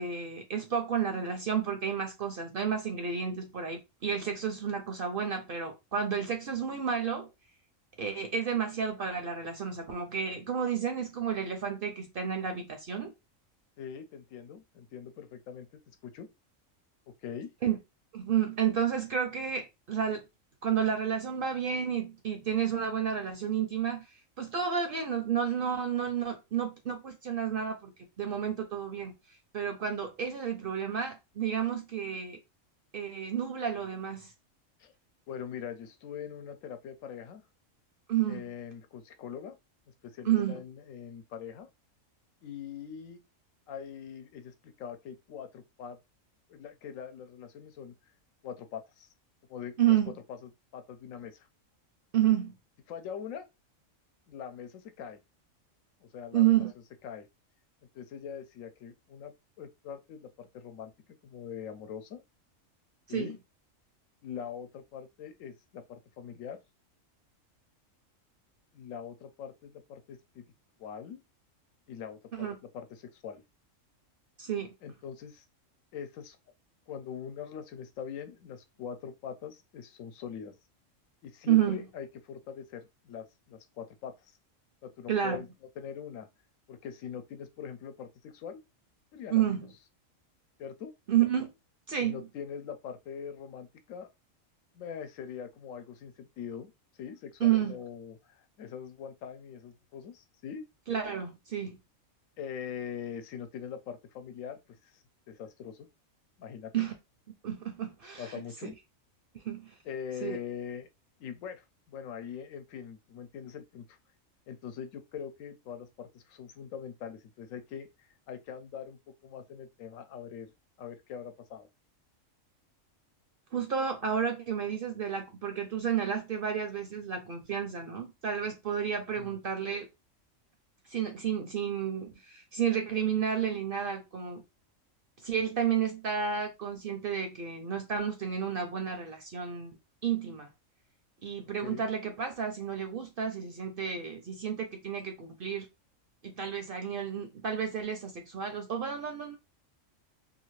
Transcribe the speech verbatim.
eh, es poco en la relación porque hay más cosas, no hay más ingredientes por ahí. Y el sexo es una cosa buena, pero cuando el sexo es muy malo, eh, es demasiado para la relación. O sea, como que, como dicen, es como el elefante que está en la habitación. Sí, te entiendo, te entiendo perfectamente, te escucho. Ok. En- ujú, Entonces creo que la- cuando la relación va bien y, y tienes una buena relación íntima, pues todo va bien, no, no, no, no, no, no, no cuestionas nada porque de momento todo bien. Pero cuando ese es el problema, digamos que eh, nubla lo demás. Bueno, mira, yo estuve en una terapia de pareja Ujú, eh, con psicóloga especialista ujú, en, en pareja y ahí ella explicaba que hay cuatro patas, que la- las relaciones son cuatro patas, como de las ujú, cuatro patas, patas de una mesa. ujú, Si falla una, la mesa se cae, o sea, la ujú, relación se cae. Entonces ella decía que una parte es la parte romántica, como de amorosa, ¿sí? sí. La otra parte es la parte familiar, la otra parte es la parte espiritual y la otra parte es Ujú, la parte sexual. sí. Entonces, estas, cuando una relación está bien, las cuatro patas es- son sólidas. Y siempre Ujú, hay que fortalecer las, las cuatro patas. O sea, tú no claro. puedes no tener una, porque si no tienes, por ejemplo, la parte sexual, serían Ujú, amigos, ¿cierto? ujú, Si no sí. tienes la parte romántica, eh, sería como algo sin sentido, ¿sí? Sexual, Ujú, como esas one time y esas cosas, ¿sí? claro, sí. Eh, si no tienes la parte familiar, pues desastroso, imagínate, pasa mucho. Sí. Sí. Eh, y bueno, bueno, ahí, en fin, tú me entiendes el punto. Entonces yo creo que todas las partes son fundamentales, entonces hay que, hay que andar un poco más en el tema a ver, a ver qué habrá pasado. Justo ahora que me dices de la, porque tú señalaste varias veces la confianza, ¿no? Tal vez podría Mm, preguntarle sin, sin, sin, sin recriminarle ni nada, como si él también está consciente de que no estamos teniendo una buena relación íntima. Y ok, preguntarle qué pasa, si no le gusta, si se siente, si siente que tiene que cumplir y tal vez alguien, tal vez él es asexual o, o bueno, no, no,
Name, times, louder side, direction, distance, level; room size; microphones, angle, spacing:
voice 1, 0.0-7.3 8.0-13.1 17.6-17.8 18.1-20.2 20.6-24.0 24.4-27.9 28.2-29.1 29.5-32.4 32.9-34.3 38.1-38.4 40.2-40.6 49.8-50.1 52.1-52.5 56.3-56.7 63.1-63.3 72.3-72.6 74.4-74.7 81.5-81.8 85.1-85.4 89.3-89.7 91.1-91.5 91.9-92.2 97.4-97.8 100.9-101.8 106.7-106.9 107.4-108.3 108.6-108.7 109.4-109.7 110.2-110.4 123.5-129.9 130.9-134.4 135.2-139.8 140.0-140.5 141.2-145.7 146.2-149.4, right 8 dB, 60° right, 0.6 m, -31 dB
voice 2, 13.8-16.3 17.1-17.5 34.8-34.9 35.3-37.4 38.3-39.5 39.9-41.7 42.4-43.2 43.7-46.0 46.5-47.9 48.4-49.1 49.5-50.0 50.3-51.5 52.9-53.5 54.3-55.2 56.0-56.6 57.0-57.3 57.9-60.9 61.2-62.2 63.1-63.4 64.2-66.6 68.7-70.4 70.8-71.2 71.9-72.5 72.7-73.4 74.8-75.4 75.9-76.4 76.9-80.5 81.2-84.4 84.8-85.5 85.8-86.3 86.7-88.6 89.1-89.6 90.6-90.9 92.0-94.1 94.7-96.7 97.0-100.6 102.4-105.9 106.4-106.9 108.2-108.7 109.8-110.9 111.2-114.0 114.5-120.5 120.8-121.7 129.1-129.3 141.6-141.9, left 7 dB, 85° left, 1.0 m, -42 dB
2.7 x 2.4 x 3.1 m
omnidirectional pair, 1.4 m